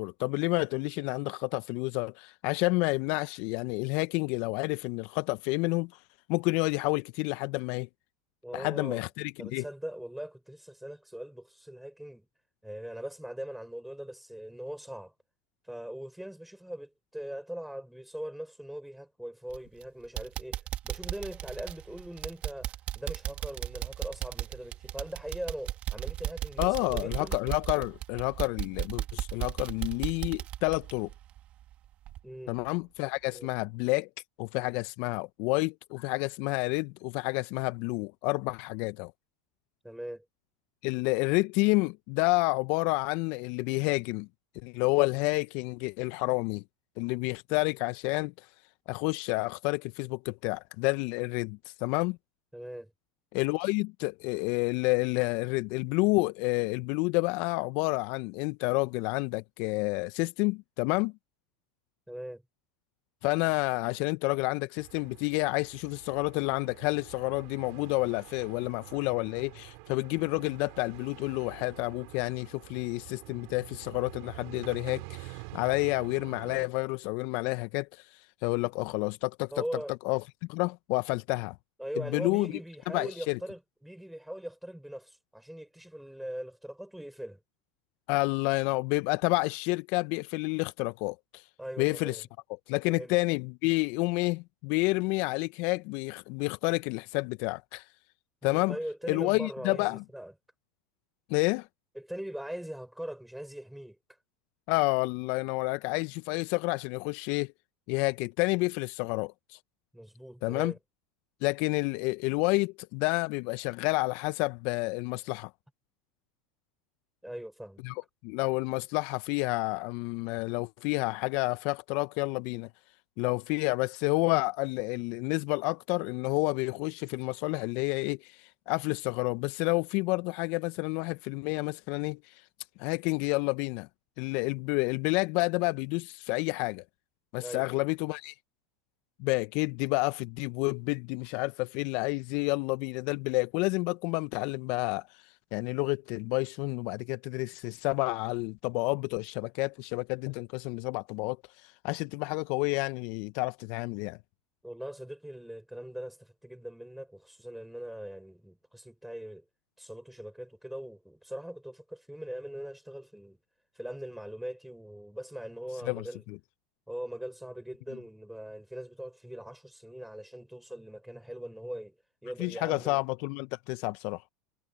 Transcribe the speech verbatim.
طب ليه ما تقوليش ان عندك خطأ في اليوزر، عشان ما يمنعش يعني الهاكينج لو عرف ان الخطأ في ايه منهم ممكن يقعد يحاول كتير لحد ما ايه، لحد ما اه. يخترق طب الايه. تصدق والله كنت لسه اسالك سؤال بخصوص الهاكينج. آه، انا بسمع دايما عن الموضوع ده بس ان هو صعب. ف وفي ناس بشوفها بت... طالعه بيصور نفسه ان هو بيهاك واي فاي، بيهاك مش عارف ايه. بشوف دايما التعليقات بتقول له ان انت ده مش هاكر، وان الهاكر اصعب من كده بكتير. فهل ده حقيقه انه عمليه الهاكينج دي صعبه اه جدا؟ الهاكر الهاكر الهاكر ال- بص الهاكر ليه ثلاث طرق. امم. تمام، في حاجه اسمها بلاك، وفي حاجه اسمها وايت، وفي حاجه اسمها ريد، وفي حاجه اسمها بلو، اربع حاجات اهو. تمام. ال- الريد تيم ده عباره عن اللي بيهاجم، اللي هو الهاكينج الحرامي اللي بيخترق عشان اخش اخترق الفيسبوك بتاعك، ده ال- الريد. تمام. تمام. الوايت ال- ال- الريد البلو آه، البلو ده بقى عباره عن انت راجل عندك سيستم. تمام. تمام. فانا عشان انت راجل عندك سيستم بتيجي عايز تشوف الثغرات اللي عندك، هل الثغرات دي موجوده ولا في ولا مقفوله ولا ايه. فبتجيب الراجل ده بتاع البلو تقول له حياة ابوك يعني شوف لي السيستم بتاعي فيه الثغرات ان حد يقدر يهاك عليا او يرمي عليا فيروس او يرمي عليا هاكات. فيقول لك اه خلاص، تك تك تك تك فهو تك اه في ثغره وقفلتها. ايوه، يعني هو البلو بيجي دي تبع بيحاول الشركه. يخترق، بيجي بيحاول يخترق بنفسه عشان يكتشف ال- الاختراقات ويقفلها. الله ينور، بيبقى تبع الشركة بيقفل الاختراقات، ايوه بيقفل تمام. الثغرات. لكن فهمت. التاني بيقوم ايه، بيرمي عليك هاك، بيخ... بيخترق الحساب بتاعك. مم. تمام. ايوه، التاني من الوايت بره ده عايز بقى يسرقك. ايه. التاني بيبقى عايز يهكرك مش عايز يحميك. اه الله ينور عليك، عايز يشوف اي ثغرة عشان يخش ايه، يهاك. التاني بيقفل الثغرات. مظبوط تمام. تمام. لكن ال... ال- الوايت ده بيبقى شغال على حسب آه، المصلحة. ايوه فاهم. لو لو المصلحة فيها أم لو فيها حاجة فيها اختراق يلا بينا. لو فيها، بس هو ال- ال- النسبة الأكتر إن هو بيخش في المصالح اللي هي إيه، قفل الثغرات. بس لو في برضو حاجة مثلا واحد في المية مثلا إيه، هاكينج يلا بينا. ال- الب- البلاك بقى ده بقى بيدوس في أي حاجة، بس ايوه. أغلبيته بقى إيه، باك ادي بقى في الديب ويب، بدي مش عارفه في ايه اللي عايز ايه يلا بينا، ده البلاك. ولازم بقى تكون بقى متعلم بقى يعني لغه البايثون، وبعد كده تدرس السبع الطبقات بتوع الشبكات. الشبكات دي تنقسم لسبع طبقات عشان تبقى حاجه قويه يعني تعرف تتعامل يعني. والله يا صديقي الكلام ده انا استفدت جدا منك، وخصوصا ان انا يعني القسم بتاعي اتصالات وشبكات وكده. وبصراحه كنت بفكر في يوم من الايام ان انا اشتغل في ال... في الامن المعلوماتي. وبسمع ان هو سايبر مجال، سيكيورتي. هو مجال صعب جدا، وان بقى يعني في ناس بتقعد فيه بالعشر سنين علشان توصل لمكانة حلوة ان هو ي- يقدر مفيش حاجه يأمن. صعبه طول ما انت بتسعى بصراحه.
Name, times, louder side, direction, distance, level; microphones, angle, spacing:
voice 1, 0.0-5.9 6.3-7.9 8.5-9.6 26.6-31.1 32.5-34.1 34.4-39.1 40.8-44.3 44.6-46.6 47.0-48.3 48.9-52.2 53.3-61.1 63.2-79.5 80.0-80.2 80.5-81.5 82.0-82.5 82.9-83.4 88.1-91.4 91.8-92.2 92.7-97.8 98.4-98.8 99.1-100.0 101.3-101.7 104.7-107.5 107.9-109.6 110.4-110.7 111.4-115.5 117.8-117.9 118.2-122.7 123.2-132.3 132.8-133.9 134.2-136.8 137.3-138.3 139.2-145.0 145.5-151.4 151.6-154.2 165.9-166.4 172.4-174.2, left 26 dB, 60° left, 1.1 m, -29 dB
voice 2, 8.4-9.1 9.4-12.3 12.6-15.1 15.7-27.4 32.2-32.6 33.2-33.5 39.8-40.2 52.5-52.9 62.1-62.4 79.5-80.0 81.8-87.4 91.6-92.2 92.9-93.2 98.4-100.3 101.9-104.0 109.9-110.8 117.2-117.8 137.4-137.7 154.6-159.5 159.8-163.4 163.8-166.2 166.9-172.0 172.2-173.0, right 1 dB, ahead, 6.1 m, -41 dB
sound 1, 19.5-19.8 20.2-31.7 32.1-32.2 32.7-32.8, right 13 dB, 45° right, 2.7 m, -36 dB
sound 2, 64.8-76.7, right 37 dB, 60° right, 6.5 m, -47 dB
hypercardioid pair, 85°, 3 cm